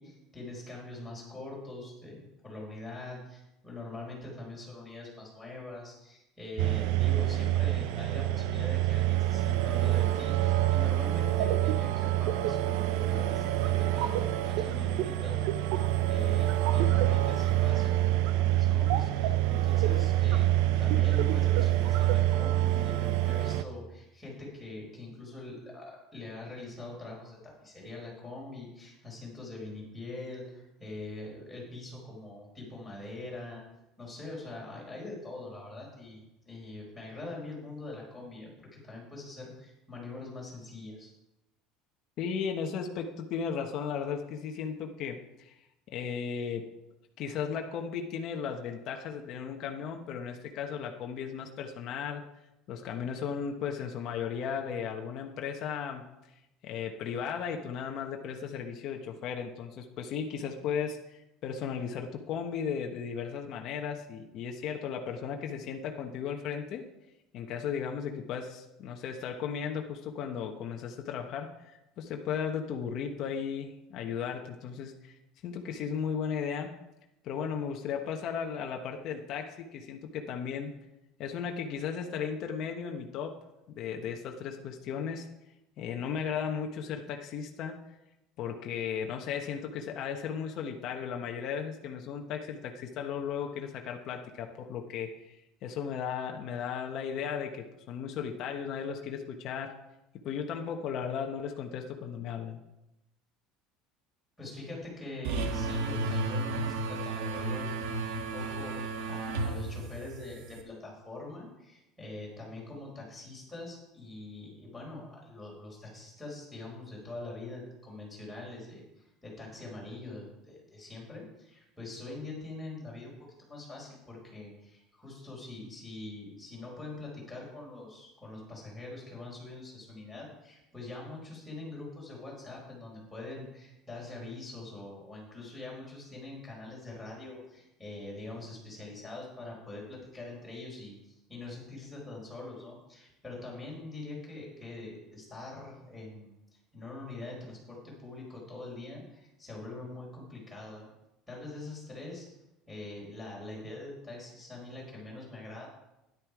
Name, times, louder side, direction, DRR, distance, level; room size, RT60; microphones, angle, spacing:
voice 1, 0.0-20.5 20.8-33.6 34.0-41.1 104.4-146.3 146.7-150.9 151.3-152.3 152.7-155.7, left 2 dB, 5° left, -4 dB, 4.7 m, -43 dB
sound 1, 6.6-23.6, right 14 dB, 70° right, 0.7 m, -26 dB
voice 2, 42.2-45.6 45.9-46.7 47.2-52.2 52.7-56.1 56.6-66.8 67.3-75.1 75.4-76.7 77.2-80.8 81.2-83.4 83.7-85.3 85.8-87.8 88.4-99.7 100.2-102.6, left 7 dB, 45° left, 2 dB, 1.1 m, -35 dB
sound 2, 105.2-110.6, right 2 dB, 90° right, 1.4 m, -33 dB
13.0 x 11.0 x 4.8 m, 0.92 s
cardioid pair, 165°, 0 cm